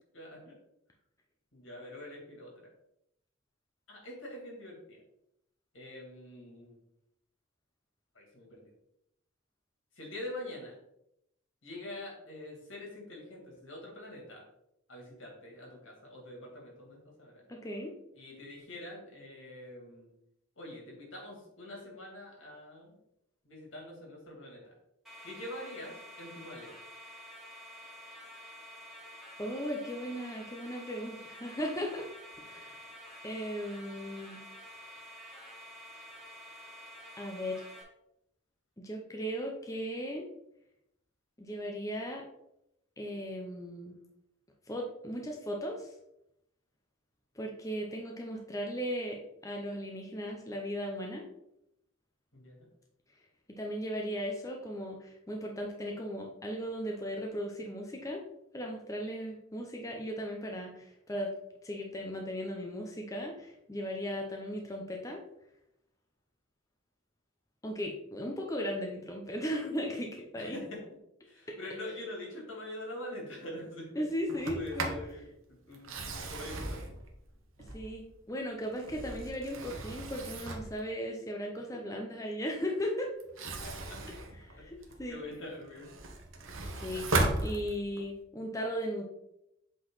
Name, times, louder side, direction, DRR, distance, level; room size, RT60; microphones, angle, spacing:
voice 1, 0.1-0.5 1.5-2.5 3.9-5.0 5.7-6.8 8.1-8.7 9.9-10.7 11.6-14.4 14.9-17.4 18.1-20.1 20.5-23.0 23.4-24.7 25.2-26.7 52.3-52.7 70.3-70.8 71.2-74.1 74.5-76.8 81.7-81.8 83.6-84.2 84.6-84.7 85.1-85.9, left 1 dB, 75° left, -2 dB, 2.7 m, -45 dB
voice 2, 17.5-17.9 29.4-32.1 32.5-32.9 33.2-34.4 37.2-37.7 38.8-40.2 41.4-42.2 43.0-43.9 44.7-45.9 47.4-51.2 53.5-58.2 58.5-61.3 61.6-65.2 67.6-70.6 74.0-74.9 77.7-83.1 84.4-85.2 86.8-87.1 87.4-89.0, equal, 15° left, 1 dB, 0.7 m, -37 dB
sound 1, 25.1-37.8, equal, ahead, 1.9 m, -49 dB
Sliding door, 74.3-75.1 75.7-78.1 78.6-80.8 83.2-85.1 85.6-88.1, right 2 dB, 80° right, 1.0 m, -36 dB
7.8 x 4.0 x 4.0 m, 0.82 s
head